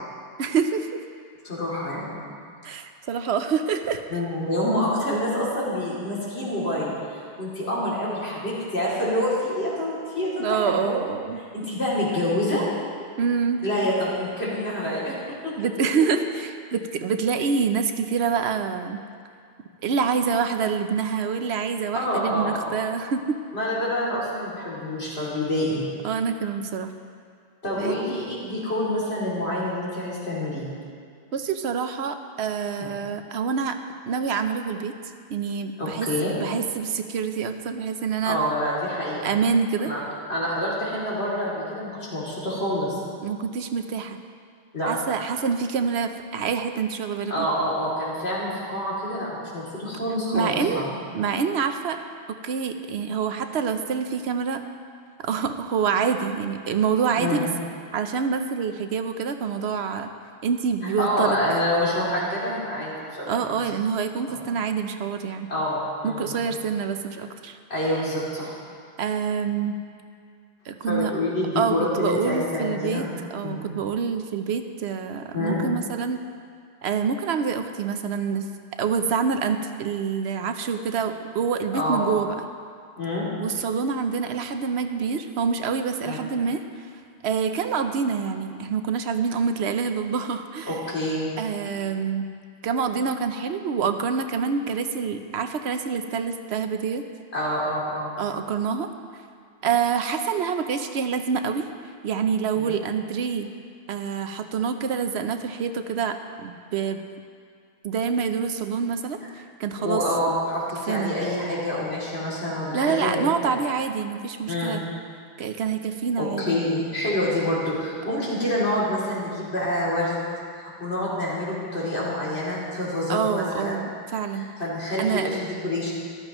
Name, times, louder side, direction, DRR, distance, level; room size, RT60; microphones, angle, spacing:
voice 1, 0.4-0.9 2.6-4.0 10.4-11.4 13.2-13.7 15.6-19.0 19.8-23.2 26.0-26.9 27.8-27.9 31.3-33.8 34.1-34.9 35.3-36.1 36.4-38.4 39.2-39.9 43.2-44.2 44.9-47.5 50.3-50.8 51.1-52.0 52.4-54.6 55.2-57.5 57.9-60.1 60.4-61.4 63.3-65.5 66.0-67.6 69.0-69.8 70.6-71.1 71.6-76.2 76.8-78.4 78.8-82.3 83.4-86.9 87.2-90.8 91.4-92.2 92.6-97.0 98.2-98.9 99.6-101.7 102.0-103.5 103.9-107.0 107.8-110.0 110.9-111.1 112.7-114.8 115.4-116.6 123.1-124.5 125.0-125.3, right 6 dB, 80° right, 7 dB, 1.0 m, -26 dB
voice 2, 1.4-2.2 4.1-11.0 11.5-12.6 13.6-15.1 15.4-15.5 21.9-22.7 23.5-25.9 27.6-30.7 32.8-32.9 35.8-36.3 38.2-39.3 39.8-40.0 40.3-43.0 44.7-44.9 47.3-50.9 57.2-57.4 60.8-63.3 64.3-64.5 65.5-66.4 67.7-68.5 70.9-73.1 73.4-73.6 75.3-75.6 81.7-82.0 83.0-83.3 86.0-86.2 90.6-91.3 97.3-98.1 102.5-102.8 109.8-113.5 114.5-114.8 116.2-120.2 120.5-123.7 124.3-125.9, left 1 dB, 75° left, -7 dB, 3.2 m, -27 dB
14.5 x 12.5 x 3.0 m, 2.2 s
omnidirectional pair, 1.1 m